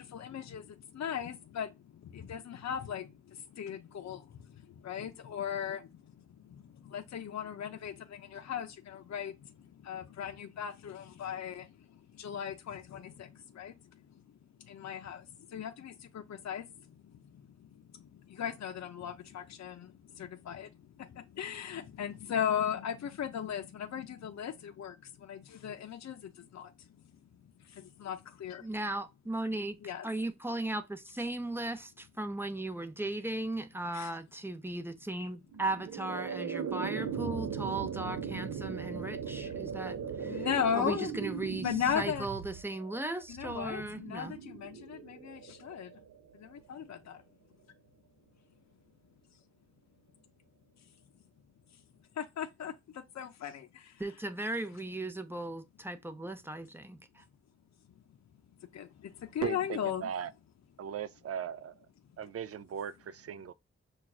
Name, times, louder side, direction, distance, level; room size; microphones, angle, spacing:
voice 1, 0.0-14.2 14.6-26.9 27.6-28.7 29.8-30.1 33.9-34.1 40.2-41.1 41.6-42.3 43.3-45.9 46.3-47.2 52.2-54.0 58.7-60.1, left 8 dB, 70° left, 0.6 m, -38 dB
voice 2, 28.6-40.5 40.7-41.7 42.0-44.4 54.0-57.2, right 2 dB, 10° right, 0.6 m, -37 dB
sound 1, 35.5-46.7, right 7 dB, 85° right, 0.7 m, -39 dB
voice 3, 59.4-60.3 60.8-61.8 62.2-63.5, right 8 dB, 55° right, 0.4 m, -38 dB
5.8 x 2.4 x 2.4 m
cardioid pair, 65°, 29 cm